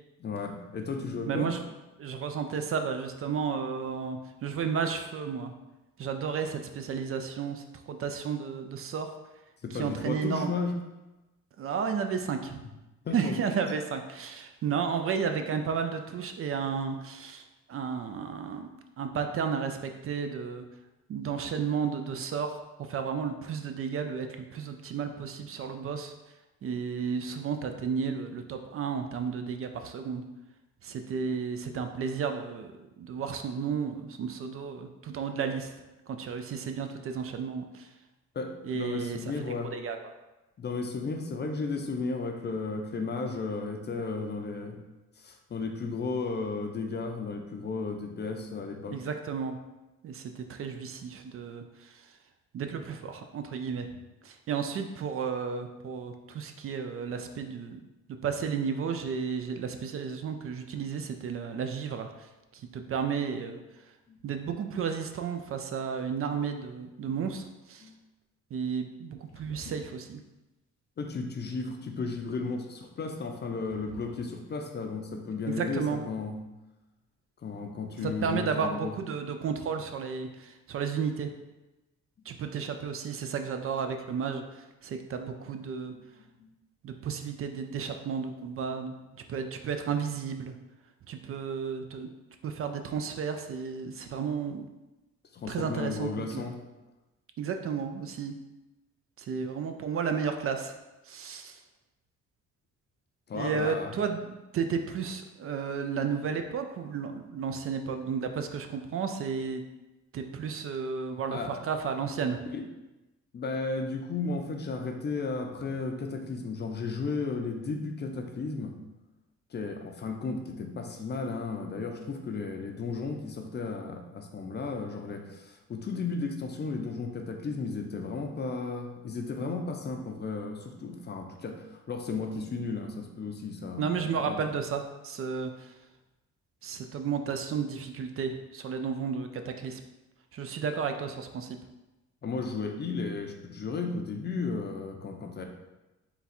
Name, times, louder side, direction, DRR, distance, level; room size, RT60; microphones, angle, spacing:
voice 1, 0.2-1.5 9.6-10.7 13.0-13.4 38.4-39.7 40.6-44.8 45.2-49.0 64.1-64.2 67.8-68.0 71.0-76.4 77.4-79.0 86.4-86.5 95.3-96.6 103.3-104.0 111.3-111.6 112.5-112.6 113.3-118.8 119.5-134.4 142.2-145.4, left 4 dB, 35° left, 4 dB, 0.5 m, -34 dB
voice 2, 1.3-1.6 2.0-5.5 6.0-9.1 9.7-10.6 11.6-12.7 13.1-18.7 19.0-20.7 21.1-26.1 26.6-30.2 30.8-32.7 33.0-35.7 36.1-37.9 38.6-40.0 48.9-49.6 50.0-52.2 52.5-57.8 58.2-63.9 64.2-67.9 68.5-70.2 75.5-76.0 78.0-81.3 82.3-85.9 86.8-89.0 89.3-90.6 91.1-92.1 92.4-94.7 95.5-96.4 97.4-98.3 99.2-100.8 101.0-101.6 103.3-109.6 110.1-112.4 133.8-135.7 136.6-139.8 140.3-141.6, right 6 dB, 50° right, 6 dB, 0.4 m, -33 dB
sound 1, 65.1-65.4 69.3-70.3 73.7-74.8 77.4-77.6 77.9-78.5 78.8-79.4, left 3 dB, 60° left, 0.9 m, -51 dB
3.8 x 2.3 x 4.2 m, 1.0 s
cardioid pair, 90°, 30 cm